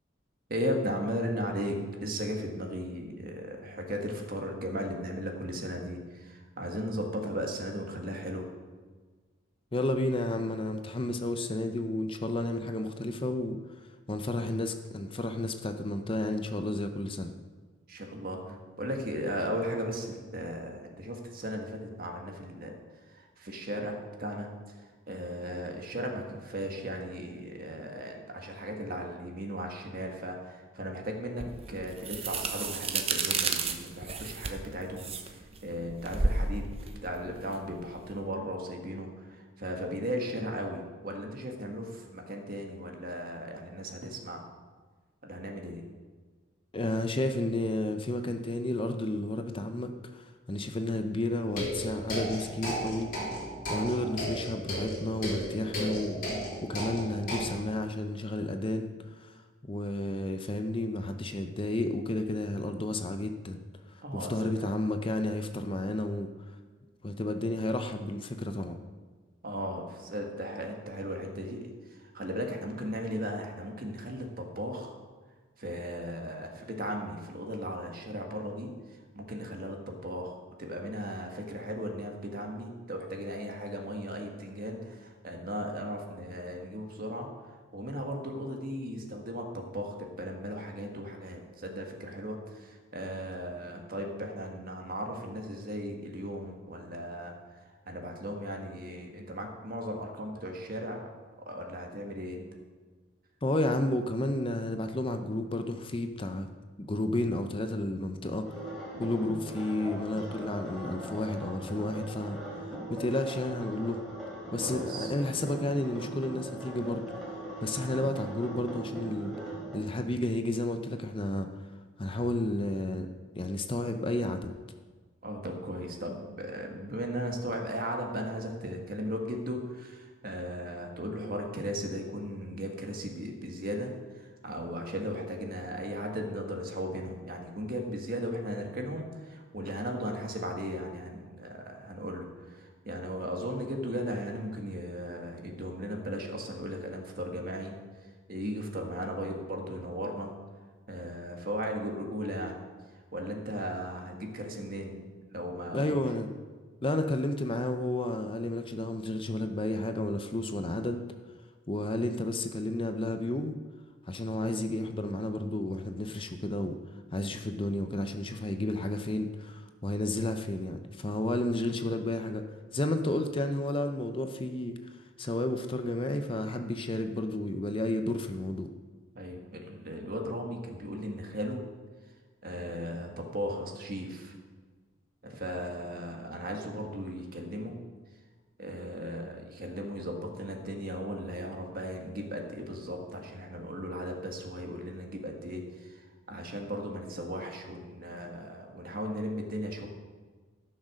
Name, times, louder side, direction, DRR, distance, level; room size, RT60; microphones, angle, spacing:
voice 1, 0.5-8.5 17.9-22.7 23.1-24.5 25.1-35.1 35.6-36.7 37.0-44.4 45.2-45.8 64.0-64.7 69.4-71.7 72.1-75.0 75.6-78.7 79.1-80.3 80.6-87.3 87.7-97.3 97.9-101.1 101.5-102.5 114.6-115.1 125.2-147.8 148.3-150.3 150.9-152.6 153.1-155.0 155.3-156.0 179.2-181.6 182.4-184.3 185.2-187.7 188.6-199.9, equal, 45° right, 2 dB, 1.8 m, -36 dB
voice 2, 9.7-17.3 46.7-53.4 53.7-59.4 59.7-63.6 63.9-66.3 67.0-68.8 103.4-106.5 106.8-108.7 109.0-114.0 114.5-117.2 117.6-121.7 122.0-123.1 123.3-124.5 155.7-156.3 156.8-161.0 161.7-163.6 164.0-172.4 172.7-178.7, left 1 dB, 25° left, 7 dB, 0.6 m, -32 dB
sound 1, 31.4-38.2, right 4 dB, 30° right, 0.8 m, -32 dB
sound 2, 51.5-57.6, equal, 45° left, 3.5 m, -35 dB
sound 3, 108.4-119.8, right 1 dB, ahead, 3.8 m, -40 dB
14.0 x 6.5 x 6.3 m, 1.4 s
head